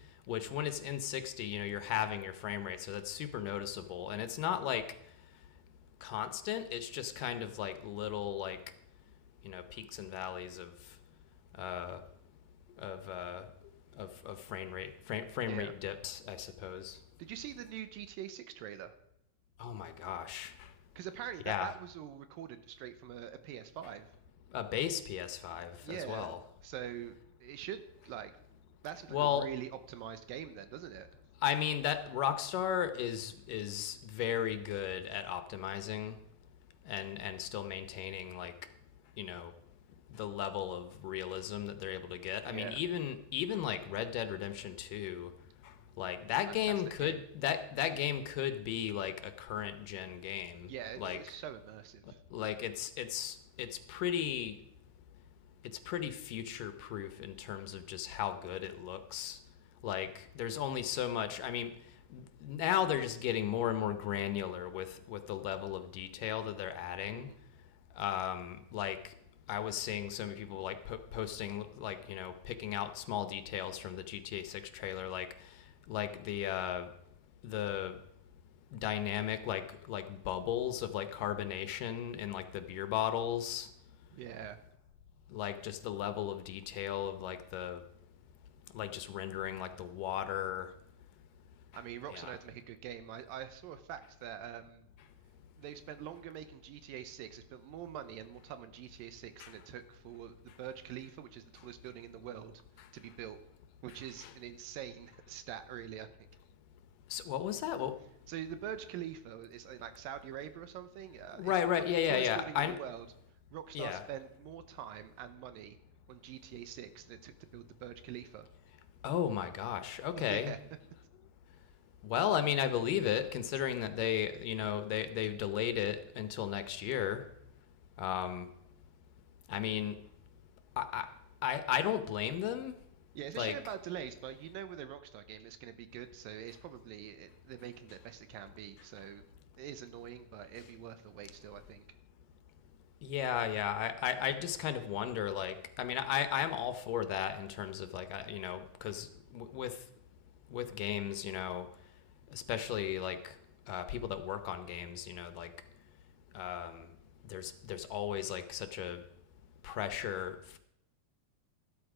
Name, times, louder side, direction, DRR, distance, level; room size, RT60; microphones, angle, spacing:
voice 1, 0.3-4.8 6.0-8.6 9.5-10.7 11.6-12.0 12.8-13.4 14.0-17.0 19.6-20.5 21.5-21.7 24.5-26.4 29.1-29.5 31.4-36.1 36.9-38.5 39.2-39.5 40.2-45.3 46.0-50.7 51.0-51.2 52.3-54.6 55.9-59.4 59.8-60.1 60.4-61.7 62.1-67.3 68.0-69.0 69.5-75.3 75.9-76.9 77.4-77.9 78.7-83.7 85.3-87.8 88.7-90.7 92.1-92.3 99.4-99.5 104.2-104.3 107.1-107.9 111.3-112.7 113.7-114.0 119.0-120.5 122.0-127.2 128.0-128.5 129.5-129.9 130.8-131.1 131.4-132.8 133.4-133.6 143.0-149.1 149.3-149.7 150.5-151.7 152.3-153.2 153.7-155.5 156.4-156.9 157.3-159.0 159.6-160.6, left 11 dB, 75° left, 10 dB, 2.4 m, -35 dB
voice 2, 17.2-18.9 21.0-24.1 25.8-28.3 28.8-31.1 42.4-42.8 46.5-47.2 50.6-52.2 67.1-67.4 84.1-84.6 91.7-94.8 95.6-102.5 102.9-103.4 103.8-106.1 108.3-111.5 111.8-113.1 113.5-115.8 116.1-118.5 120.3-120.6 133.2-139.2 139.6-141.9, right 10 dB, 80° right, 11 dB, 2.6 m, -44 dB
12.5 x 12.0 x 5.0 m, 0.78 s
omnidirectional pair, 4.0 m